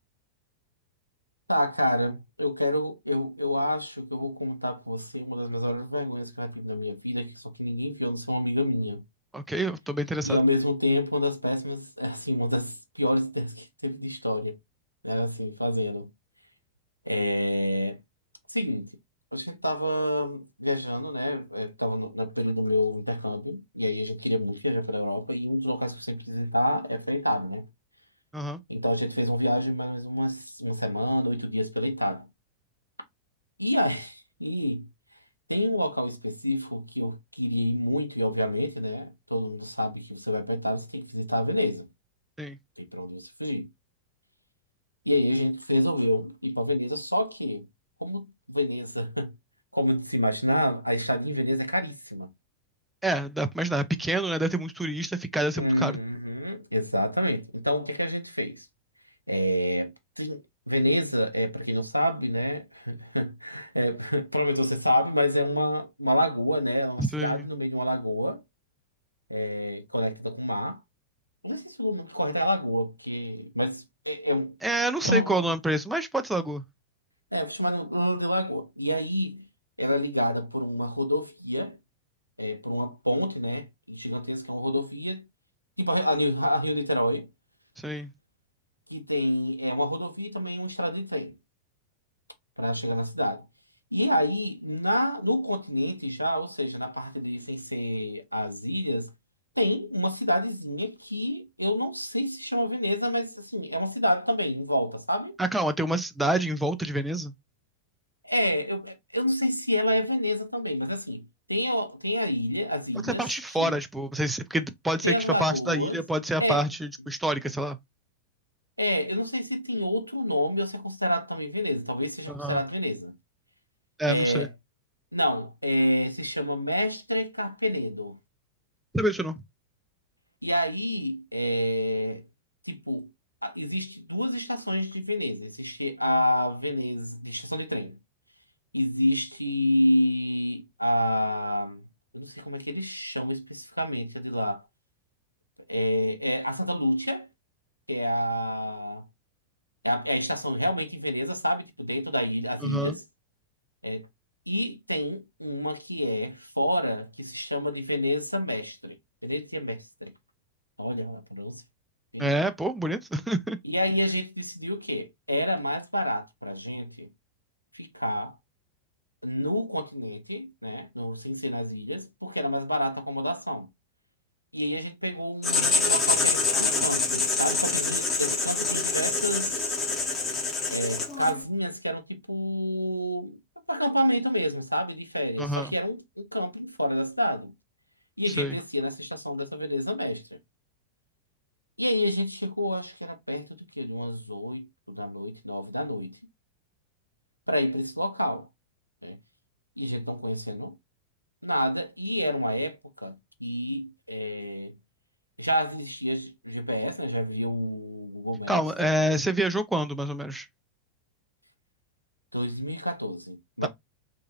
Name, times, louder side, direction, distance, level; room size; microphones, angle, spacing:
voice 1, 1.5-9.0 10.2-14.6 15.0-16.1 17.1-18.0 18.5-18.9 19.3-27.7 28.7-32.3 33.6-34.9 35.5-41.9 42.8-43.7 45.1-47.7 48.0-49.3 49.7-52.3 55.5-58.7 59.3-68.4 69.3-70.8 71.4-74.5 75.0-75.4 77.3-79.4 79.8-81.8 82.4-85.2 85.8-87.3 88.9-91.3 92.6-93.4 93.9-99.1 99.6-105.4 108.2-113.3 113.6-113.7 115.0-116.0 116.4-116.6 118.8-123.1 124.1-124.5 125.1-128.2 130.4-132.2 132.7-133.1 133.4-138.0 138.7-141.8 142.1-144.6 145.7-147.3 147.9-149.0 149.8-153.0 153.8-154.1 154.5-159.0 159.2-160.1 160.8-161.6 162.1-162.3 163.6-167.1 167.7-168.4 169.2-173.7 174.5-179.8 180.7-183.4 183.7-187.5 188.2-190.2 191.8-196.2 197.5-198.5 199.0-199.2 199.8-200.7 201.4-203.1 203.4-204.7 205.4-209.2 212.3-213.7, equal, 90° right, 0.4 m, -28 dB
voice 2, 9.3-10.4 28.3-28.6 42.4-42.6 53.0-56.0 67.0-67.5 74.6-76.6 87.8-88.1 105.4-107.3 113.0-117.8 122.3-122.6 124.0-124.5 128.9-129.4 152.6-153.0 162.2-163.6 185.4-185.7 188.4-188.6 208.5-210.5 213.6-213.7, right 1 dB, 5° right, 0.4 m, -28 dB
Writing, 175.4-181.4, left 4 dB, 25° left, 0.9 m, -26 dB
2.9 x 2.3 x 2.6 m
figure-of-eight pair, 90°, 0 cm